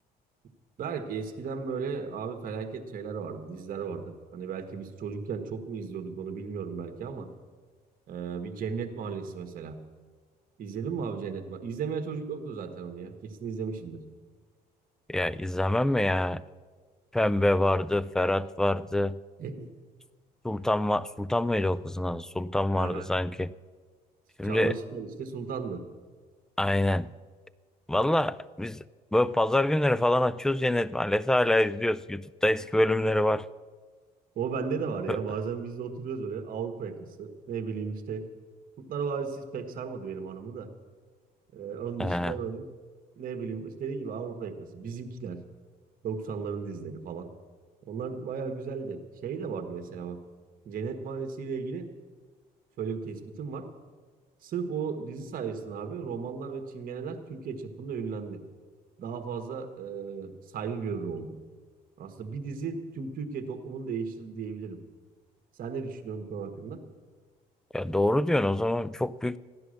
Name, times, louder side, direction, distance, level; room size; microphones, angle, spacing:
voice 1, 0.8-7.3 8.1-9.8 10.6-14.0 19.4-19.7 22.8-23.1 24.4-25.8 34.3-38.2 38.8-40.7 41.5-42.6 43.2-45.4 46.0-47.3 47.8-50.2 50.6-51.9 52.8-53.7 54.4-58.4 59.0-61.4 62.0-64.8 65.6-66.8, right 5 dB, 55° right, 1.5 m, -35 dB
voice 2, 15.1-16.4 17.1-19.2 20.4-23.5 24.4-24.7 26.6-27.1 27.9-28.8 29.1-33.4 35.1-35.2 42.0-42.3 67.7-69.4, left 1 dB, 5° left, 0.3 m, -26 dB
15.0 x 10.5 x 6.5 m
cardioid pair, 110°, 17 cm